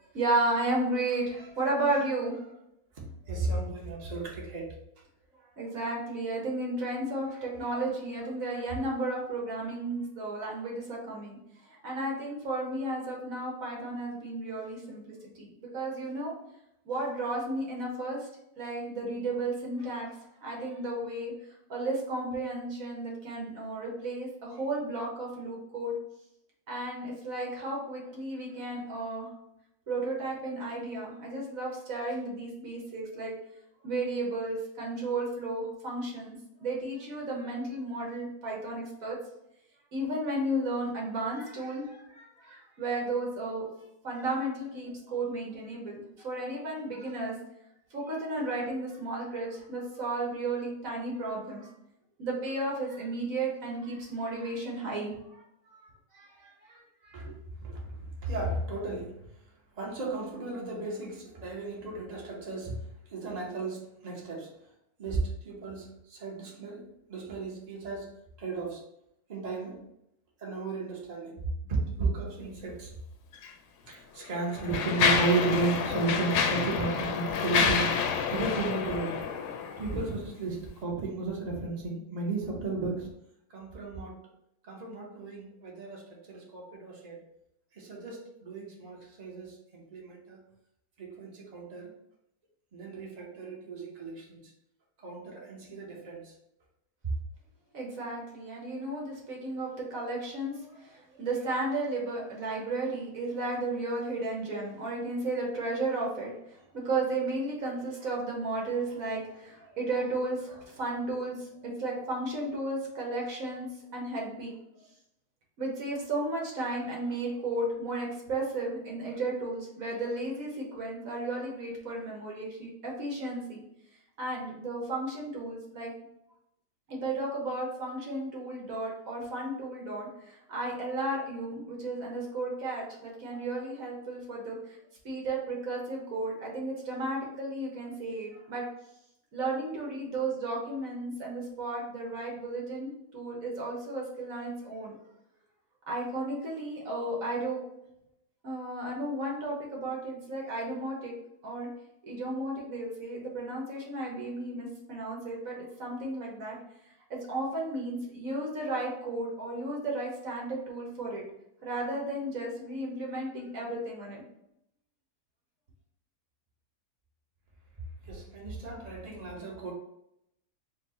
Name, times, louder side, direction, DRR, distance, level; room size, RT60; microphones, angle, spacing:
voice 1, 0.1-2.5 5.6-11.4 11.8-16.3 16.8-18.3 18.6-20.1 20.4-21.3 21.7-26.0 26.7-29.3 29.9-33.3 33.8-36.3 36.6-39.2 39.9-43.7 44.0-47.3 47.9-51.7 52.2-55.8 56.1-57.3 97.7-106.3 106.7-113.7 113.9-114.5 115.6-123.6 124.2-125.9 126.9-134.6 135.0-138.7 139.3-144.9 145.9-147.6 148.4-151.1 151.4-151.7 152.0-156.6 157.1-161.2 161.6-164.2, right 2 dB, 60° right, -2 dB, 1.4 m, -33 dB
voice 2, 2.9-4.7 57.1-57.3 57.6-59.1 59.8-62.8 63.1-64.5 65.0-68.1 68.4-68.8 69.3-69.8 70.4-72.9 73.9-77.8 78.3-79.3 79.8-83.1 83.5-84.1 84.6-87.2 87.7-90.4 91.0-91.9 92.7-94.5 95.0-96.3 168.0-169.7, right 3 dB, 30° right, -3 dB, 0.9 m, -34 dB
Mechanisms, 73.3-73.5 74.2-80.0, left 6 dB, 80° left, 1.1 m, -28 dB
4.5 x 2.3 x 4.1 m, 0.80 s
omnidirectional pair, 1.8 m